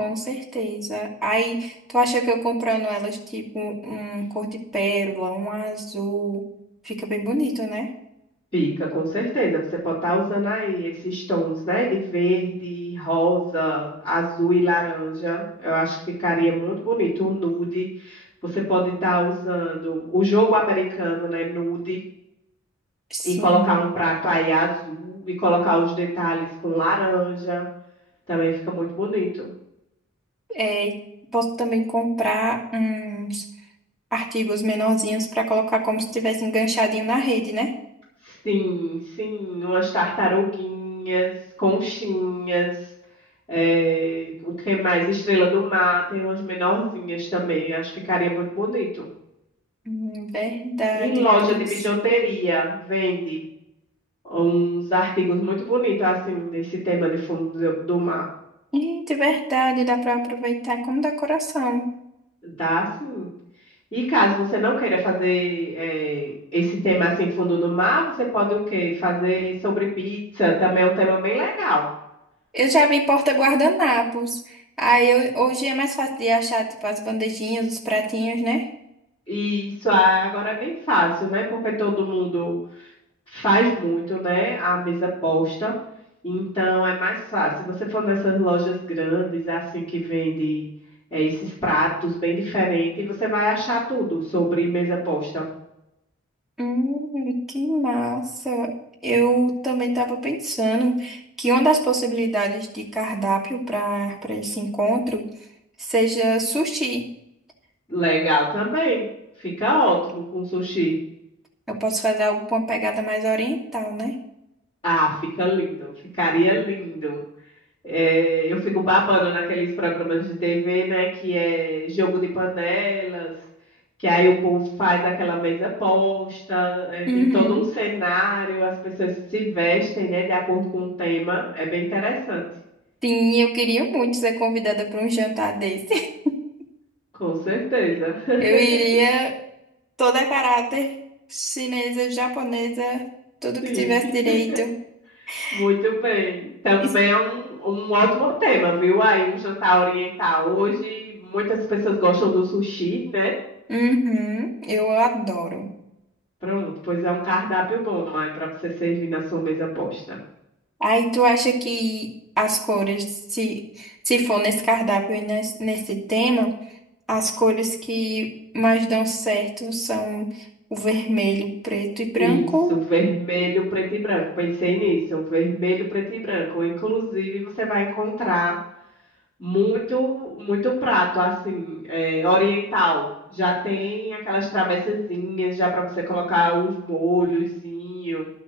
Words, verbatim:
Com certeza. Aí, tu acha que eu comprando elas, tipo, um cor de pérola, um azul, fica bem bonito, né? Fica, com certeza. Você pode estar usando aí esses tons, né? De verde, rosa, azul e laranja. Eu acho que ficaria muito bonito. O nude. Você pode estar usando o jogo americano, né? Nude. E colocar um Sim. prato aí azul. E colocar os detalhes com laranja. Também fica muito bonito. É, posso também comprar uns artigos menorzinhos para colocar como se estivesse enganchadinho na rede, né? Sim, sim. Umas tartaruguinhas, conchinhas. É, o que mais? Estrela do Mar, tem umas menorzinhas também, acho que ficaria muito bonito. Hum, Em verdade, loja de Cris. bijuteria, vende uns artigos muito bonitos, assim, nesse tema de fundo do, do mar. E de verdade, dá para aproveitar como decoração. Dá sim. E caso você não queira fazer é, esse tema assim, fundo do mar, você pode o quê? Fazer sobre pizza, também é um tema bem legal. Eu já vi porta-guardanapos. Aí eu- hoje é mais fácil de achar, tipo, as bandejinhas, os pratinhos, né? E isso agora é bem fácil, né? Porque todo mundo faz muito, né? A mesa posta. Então é mais fácil. Se você for nessas lojas grandes, assim, que vende é, esses pratos bem diferentes, você vai achar tudo sobre mesa posta. Hum, que massa! Eu também estava pensando que uma das possibilidades de cardápio para para esse encontro seja sushi. Legal também. Fica ótimo com sushi. Eu posso fazer algo com uma pegada mais oriental, né? Ah, fica lindo. Ficaria lindo. É, eu fico babando naqueles programas de T V, né? Que é jogo de panelas, que aí o povo faz aquela mesa posta, é, tem todo um Uhum. cenário, as pessoas se vestem, né? De acordo com o tema. É bem interessante. Sim, eu queria muito ser convidada para um jantar desse. Com certeza. Eu iria toda a caráter chinesa, japonesa, tudo que Sim. tivesse direito. Muito bem. Também é um, um ótimo tema, viu? Aí um jantar oriental. Hoje muitas pessoas gostam do sushi, né? Uhum, eu adoro. Pronto, pois é um cardápio bom, mãe, para você servir na sua mesa posta. Aí tu acha que as cores, se, se for nesse cardápio e nesse, nesse tema, as cores que mais dão certo são o vermelho, preto e Isso, branco? vermelho, preto e branco. Pensei nisso, vermelho, preto e branco. Inclusive, você vai encontrar muito, muito prato assim, é, oriental. Já tem aquelas travessazinhas já para você colocar os molhozinhos.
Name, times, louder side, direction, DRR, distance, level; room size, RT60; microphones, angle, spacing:
voice 1, 0.0-6.5 6.8-7.9 23.1-23.8 30.5-31.0 31.3-33.4 34.1-37.7 49.9-51.2 51.5-51.6 58.7-61.9 72.5-74.4 74.8-78.7 96.6-98.7 99.0-105.3 105.8-107.1 111.7-114.1 127.1-127.6 133.0-136.4 138.4-139.4 140.0-140.9 141.3-143.1 143.4-144.7 145.3-145.7 146.8-146.9 153.7-155.7 160.8-162.1 162.4-166.6 167.1-168.3 168.5-170.3 170.7-172.7, right 1 dB, ahead, -5 dB, 2.6 m, -23 dB
voice 2, 8.5-22.0 23.2-27.6 28.3-29.5 38.2-41.3 41.6-42.7 43.5-49.1 50.9-53.4 54.2-58.2 62.4-63.3 63.9-71.9 79.3-82.5 83.3-85.7 86.2-90.7 91.1-95.4 107.9-109.1 109.6-111.0 114.8-115.9 116.2-117.2 117.8-123.3 124.0-132.4 137.2-138.8 143.6-144.6 145.5-153.4 156.4-160.2 172.2-178.6 179.4-188.3, equal, 25° left, -9 dB, 4.7 m, -22 dB
12.0 x 6.2 x 7.8 m, 0.78 s
head